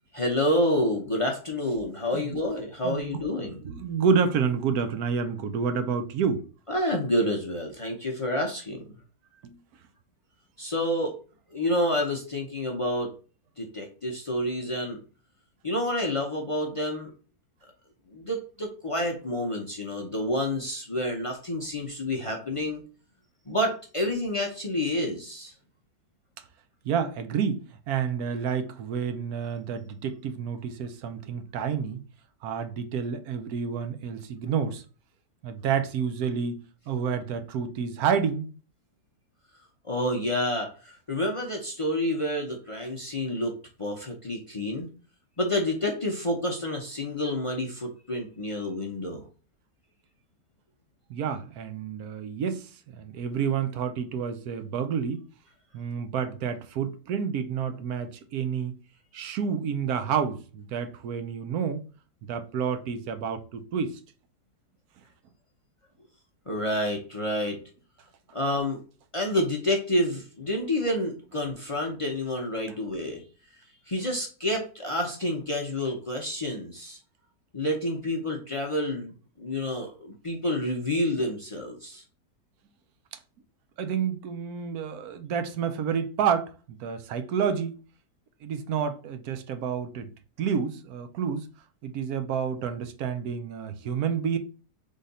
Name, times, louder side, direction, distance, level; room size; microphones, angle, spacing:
voice 1, 0.1-3.6 6.7-9.0 10.6-11.2 11.5-13.1 13.6-15.0 15.6-17.1 18.1-22.8 23.5-25.5 39.9-43.5 43.8-44.9 45.4-49.2 66.5-67.6 68.3-68.8 69.1-73.2 73.9-77.0 77.5-82.0, left 1 dB, 55° left, 0.3 m, -29 dB
voice 2, 2.8-3.2 3.6-6.5 9.4-9.6 26.8-32.0 32.4-34.8 35.4-38.5 51.1-55.3 55.7-58.8 59.1-61.8 62.3-64.0 83.1-83.2 83.8-87.8 88.4-90.1 90.4-91.5 91.8-94.4, right 7 dB, 70° right, 1.1 m, -29 dB
3.7 x 3.5 x 4.0 m
omnidirectional pair, 1.8 m